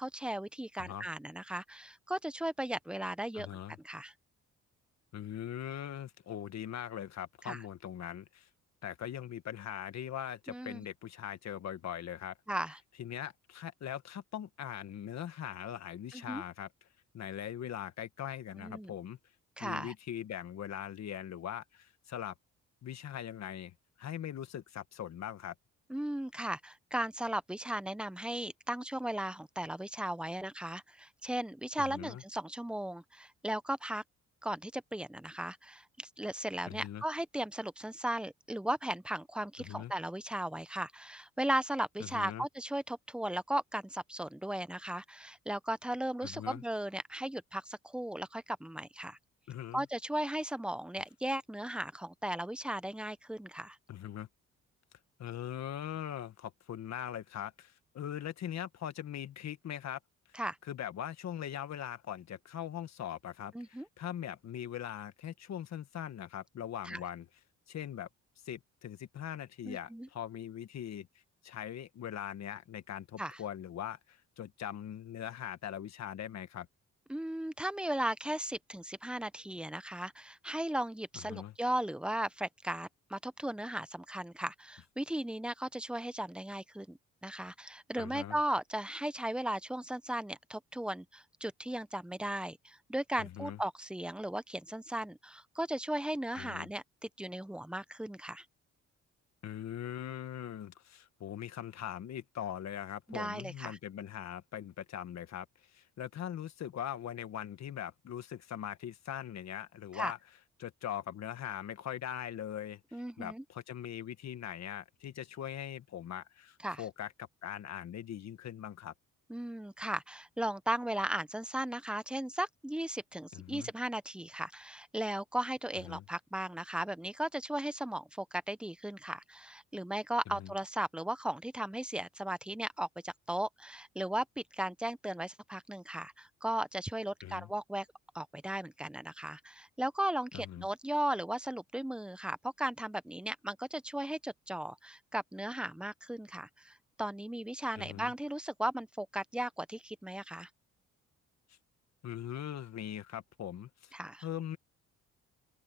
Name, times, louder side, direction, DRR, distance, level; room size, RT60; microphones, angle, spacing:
voice 1, 0.0-3.5 3.8-4.1 7.4-7.6 10.5-10.8 12.5-12.8 16.1-16.4 18.6-18.9 19.6-19.9 25.9-34.0 34.4-49.2 49.7-53.8 60.3-60.6 63.5-63.9 66.8-67.0 69.7-70.1 73.2-73.4 77.1-96.8 97.2-98.4 103.1-103.8 109.9-110.1 112.9-113.4 116.6-116.8 119.3-137.9 138.1-150.5 153.9-154.2, right 1 dB, 5° right, 0.9 m, -36 dB
voice 2, 3.3-3.8 5.1-8.5 8.8-12.3 13.0-16.7 17.1-19.2 19.6-22.3 22.8-25.5 31.8-32.2 36.7-37.0 39.6-39.9 42.0-42.4 46.2-46.6 49.5-49.8 53.9-54.3 55.2-60.0 60.6-67.3 67.7-68.1 68.4-71.1 71.4-76.7 81.1-81.5 88.0-88.4 93.2-93.6 96.3-96.7 99.4-110.2 110.6-117.1 117.4-118.9 123.3-123.7 125.8-126.0 130.3-130.5 137.2-137.5 140.3-140.7 147.7-148.1 151.5-151.6 152.0-153.9 154.2-154.6, left 10 dB, 60° left, 1.6 m, -41 dB
open air
cardioid pair, 90°, 30 cm